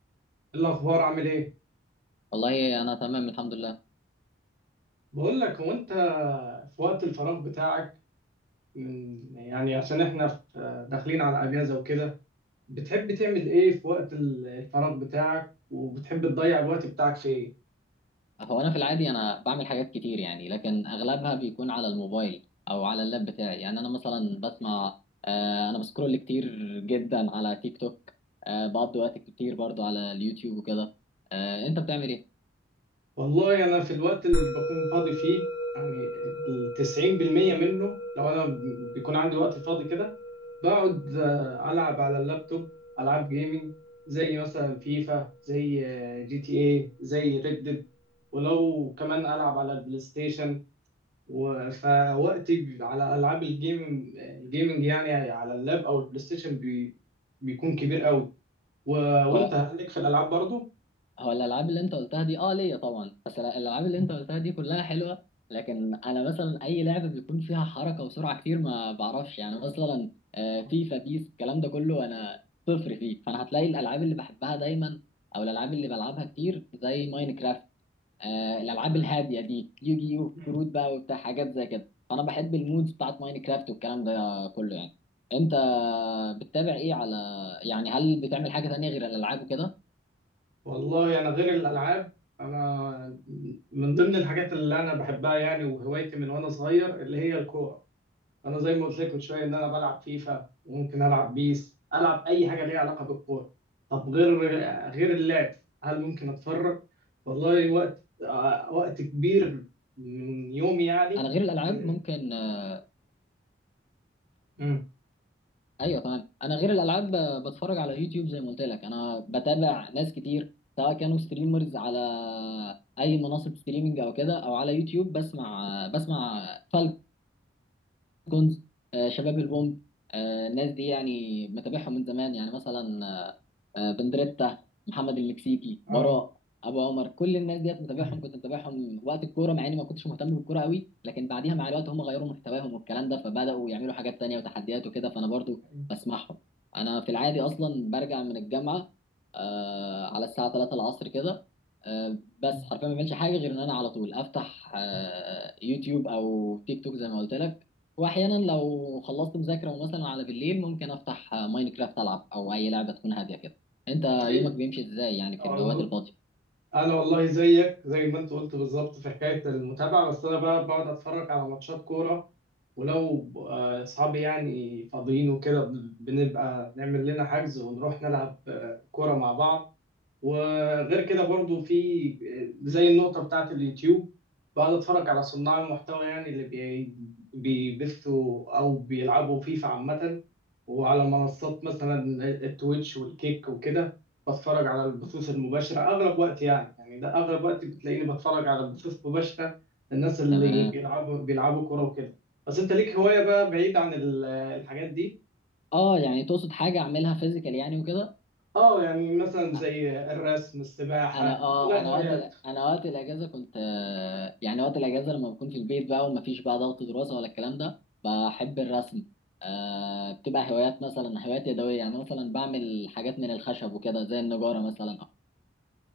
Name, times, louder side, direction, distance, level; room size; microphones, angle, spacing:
voice 1, 0.5-1.5 5.1-7.9 8.7-12.1 12.7-15.4 15.7-17.5 33.2-35.4 35.7-40.1 40.6-42.7 43.0-43.7 44.1-47.8 48.3-50.6 51.3-56.9 57.4-58.2 58.9-60.6 64.0-64.1 78.9-79.0 90.6-92.1 92.4-97.7 98.4-101.6 101.9-103.4 103.9-105.5 105.8-106.7 107.3-107.9 108.2-109.6 110.0-111.2 111.7-111.9 114.6-114.8 135.9-136.1 138.0-138.1 145.7-145.8 164.3-164.5 165.4-165.8 166.7-172.2 172.8-179.6 180.2-184.0 184.6-190.2 190.7-193.9 194.3-199.5 199.9-202.1 202.5-205.1 208.5-211.3 211.6-212.2, right 1 dB, 55° right, 2.6 m, -27 dB
voice 2, 2.3-3.8 18.4-22.4 22.7-24.9 25.2-27.9 28.5-30.9 31.3-32.2 59.3-59.5 61.2-65.2 65.5-70.1 70.3-72.4 72.7-75.0 75.3-77.6 78.2-81.8 82.1-84.9 85.3-89.7 111.2-112.8 115.8-120.5 120.8-126.9 128.3-128.6 128.9-129.8 130.1-133.3 133.7-134.6 134.9-136.3 136.6-145.6 145.9-146.3 146.7-148.8 149.3-151.4 151.8-157.6 158.0-163.4 163.9-166.0 200.3-200.7 205.7-208.1 209.5-209.6 211.1-217.7 218.0-219.0 219.4-225.0, left 2 dB, 35° left, 0.6 m, -29 dB
Musical instrument, 34.3-44.9, equal, 65° left, 5.2 m, -35 dB
8.5 x 7.2 x 2.3 m
head